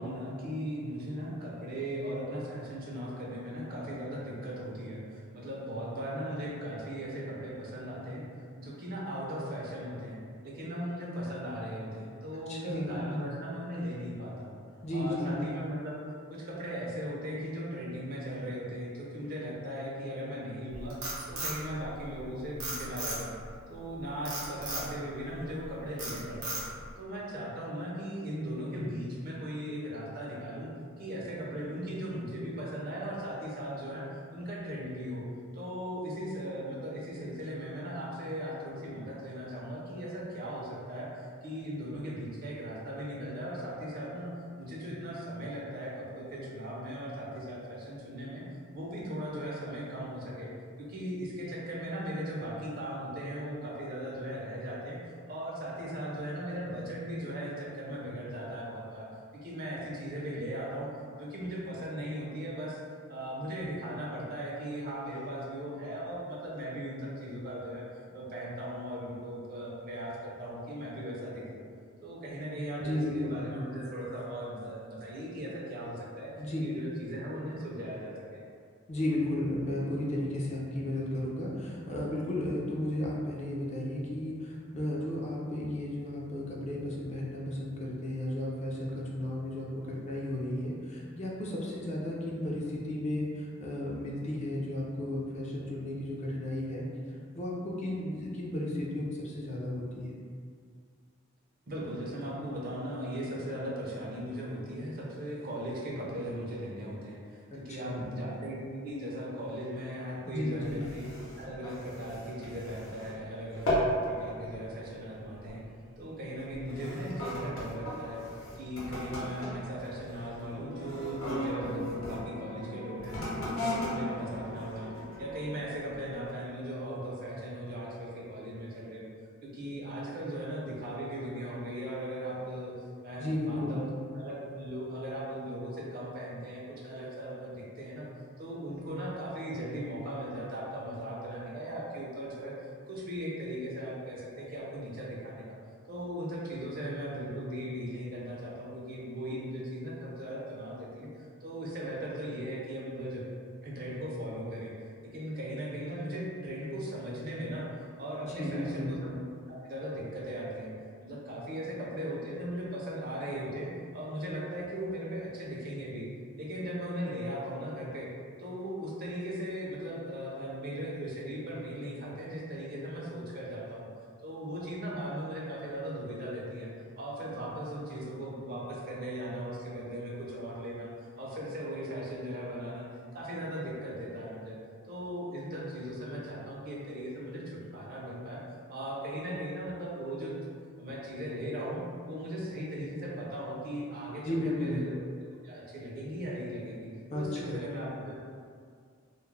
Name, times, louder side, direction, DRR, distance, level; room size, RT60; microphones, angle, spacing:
voice 1, 0.0-8.2 8.6-14.6 14.9-16.0 16.3-21.0 21.3-23.4 23.7-26.7 27.0-30.7 31.0-35.2 35.5-44.3 44.6-48.4 48.7-50.5 50.9-55.0 55.3-59.1 59.4-60.9 61.2-62.8 63.1-67.8 68.1-71.6 72.0-76.3 76.6-78.4 101.7-111.0 111.4-115.6 116.0-118.2 118.5-123.2 123.4-124.9 125.2-129.1 129.4-132.7 133.0-133.9 134.1-138.1 138.4-142.5 142.9-145.6 145.9-151.1 151.4-153.2 153.6-154.7 155.0-157.7 158.0-160.7 161.0-166.1 166.4-168.1 168.4-173.9 174.2-176.7 177.0-180.9 181.2-182.9 183.1-184.6 184.9-188.4 188.7-190.3 190.8-195.0 195.4-198.2, equal, 45° right, -4 dB, 0.5 m, -38 dB
voice 2, 12.5-13.0 14.8-15.4 72.8-73.4 76.4-76.6 78.9-96.9 97.3-100.2 107.7-108.2 110.3-110.9 133.2-133.9 158.2-159.0 194.3-194.8 197.1-197.6, left 1 dB, 35° left, -4 dB, 0.4 m, -34 dB
Frog, 20.7-22.2 22.6-23.5 24.2-24.9 25.4-25.6 26.0-26.9, right 2 dB, 85° right, 0.8 m, -36 dB
sound 1, 110.6-113.2 113.5-114.0 114.4-114.7 115.4-115.6 116.4-122.2 123.0-125.3 125.9-126.0, equal, 80° left, 0.7 m, -36 dB
Dinner at ten, 120.5-125.6, left 1 dB, 50° left, 0.8 m, -44 dB
2.2 x 2.0 x 3.2 m, 2.1 s
head